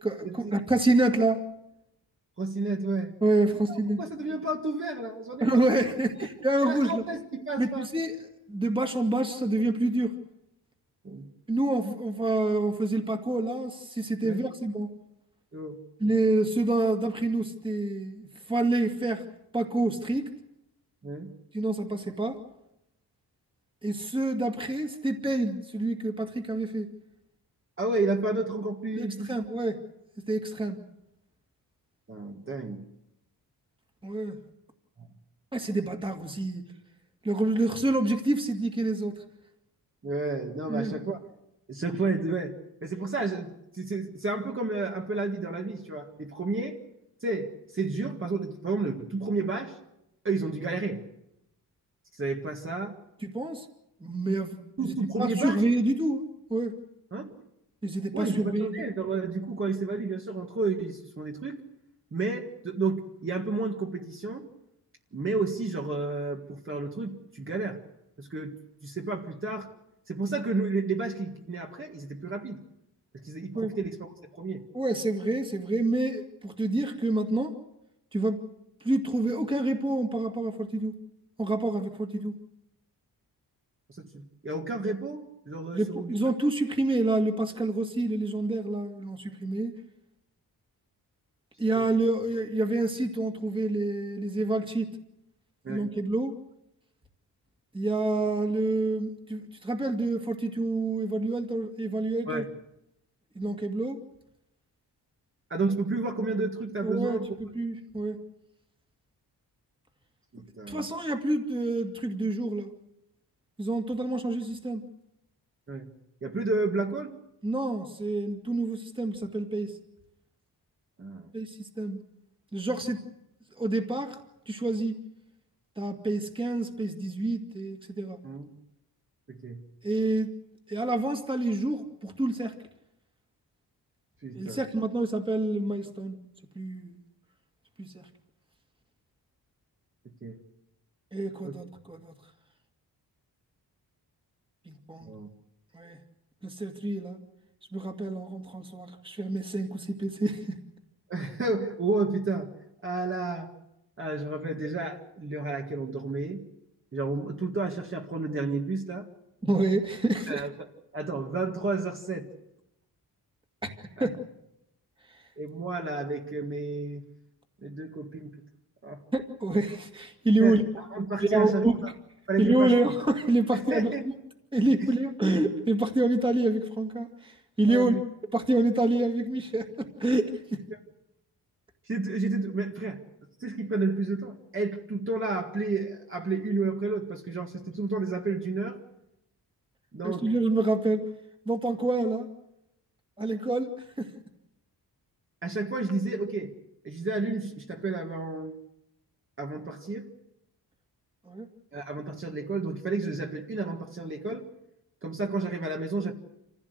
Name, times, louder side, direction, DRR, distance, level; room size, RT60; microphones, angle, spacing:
voice 1, 0.0-1.4 3.2-4.0 5.4-7.0 7.6-8.2 8.5-10.1 11.5-14.9 16.0-19.2 19.5-20.3 21.5-22.4 23.8-26.9 28.9-29.8 30.2-30.8 34.0-34.4 35.5-36.6 37.2-39.1 40.7-40.9 53.2-53.7 54.0-54.9 55.2-56.2 56.5-56.7 57.8-58.8 73.5-73.8 74.7-77.5 78.1-78.4 78.8-80.9 81.4-82.3 85.7-89.7 91.6-94.9 95.7-96.3 97.7-102.4 103.4-104.0 106.8-108.2 110.7-112.7 113.6-114.8 117.4-119.7 121.3-122.0 122.5-123.0 123.6-124.2 124.5-124.9 125.8-128.2 129.8-130.3 130.7-132.5 134.3-136.2 136.5-136.9 137.8-138.0 141.1-142.1 144.7-145.1 145.7-146.0 146.4-147.2 147.7-150.6 159.4-160.4 163.6-164.2 169.1-170.6 171.2-171.7 172.4-173.9 174.5-178.0 178.3-180.6 190.0-191.1 191.5-192.3 193.2-194.1 201.3-201.5, right 2 dB, 15° right, 5 dB, 2.2 m, -27 dB
voice 2, 2.4-3.2 3.7-5.6 6.6-7.9 11.0-11.3 14.2-14.4 15.5-15.8 21.0-21.3 27.8-29.4 32.1-32.8 40.0-41.2 41.7-46.8 47.2-49.8 50.2-51.0 52.1-53.0 54.8-55.6 57.1-57.3 58.1-61.6 62.1-64.5 65.1-67.8 68.2-68.6 68.8-69.7 70.1-72.6 73.2-74.6 84.0-86.1 91.7-91.9 95.6-95.9 102.3-102.5 105.5-107.3 110.3-110.9 115.7-115.9 116.2-117.1 121.0-121.3 128.2-128.5 129.3-129.6 134.2-134.6 140.2-140.4 141.4-141.5 145.0-145.3 151.1-152.5 152.8-153.5 154.0-156.4 156.9-159.1 160.3-160.5 160.9-162.3 164.0-164.1 165.4-167.0 167.6-168.3 168.8-169.0 170.4-170.6 170.9-171.9 172.3-172.7 173.5-174.0 174.8-174.9 177.7-178.0 180.7-180.8 181.9-183.0 183.4-188.8 189.9-190.3 195.4-196.5 196.8-198.5 199.4-200.1 201.7-204.5 205.0-206.1, right 3 dB, 30° right, 1 dB, 1.8 m, -31 dB
27.5 x 16.0 x 8.1 m, 0.85 s
wide cardioid pair, 160°, 40 cm